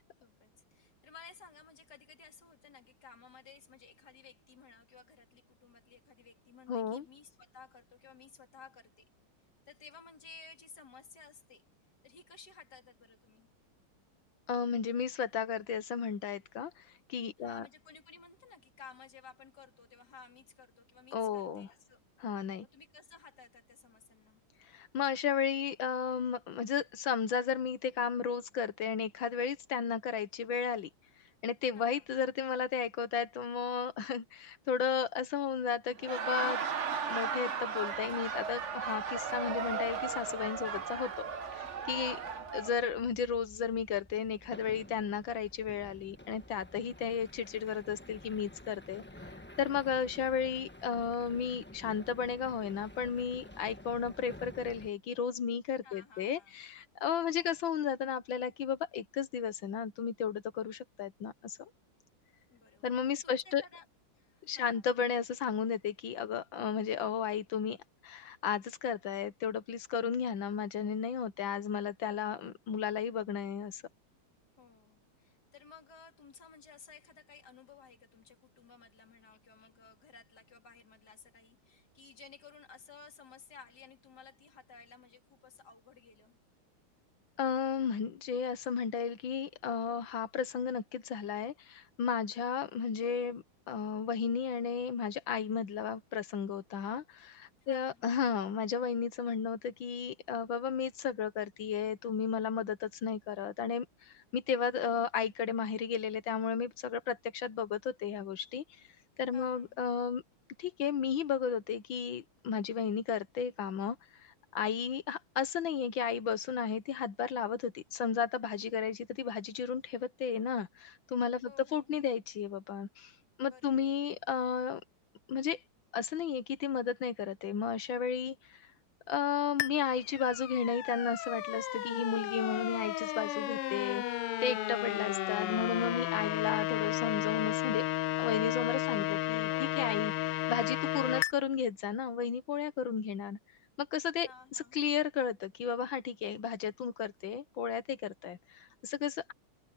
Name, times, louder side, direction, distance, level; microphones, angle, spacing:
voice 1, 0.2-9.1 9.7-11.6 12.0-13.5 17.4-22.0 22.7-24.4 31.7-32.1 42.0-42.6 55.8-56.5 57.2-57.6 62.5-62.9 63.2-63.9 64.1-64.8 74.6-86.4 97.6-98.1 109.3-109.8 121.4-122.2 123.4-123.9 139.5-140.3 144.2-145.0, left 5 dB, 45° left, 3.9 m, -56 dB
voice 2, 6.7-7.1 14.5-16.8 17.1-17.7 21.1-21.7 22.2-22.7 24.7-30.9 31.4-36.6 37.1-41.1 41.5-42.2 42.5-49.0 49.6-61.7 62.8-63.6 64.4-67.8 68.0-73.8 87.4-108.6 109.2-110.2 110.6-123.1 123.4-124.8 125.3-125.6 125.9-128.6 129.1-134.0 134.4-137.8 138.2-143.4 143.8-144.3 144.5-149.3, left 7 dB, 65° left, 1.7 m, -34 dB
Laughter, 35.9-42.8, right 6 dB, 45° right, 1.1 m, -36 dB
sound 1, 37.9-54.9, left 1 dB, 10° left, 0.7 m, -53 dB
sound 2, 129.6-141.3, left 17 dB, 85° left, 1.5 m, -33 dB
omnidirectional pair, 2.4 m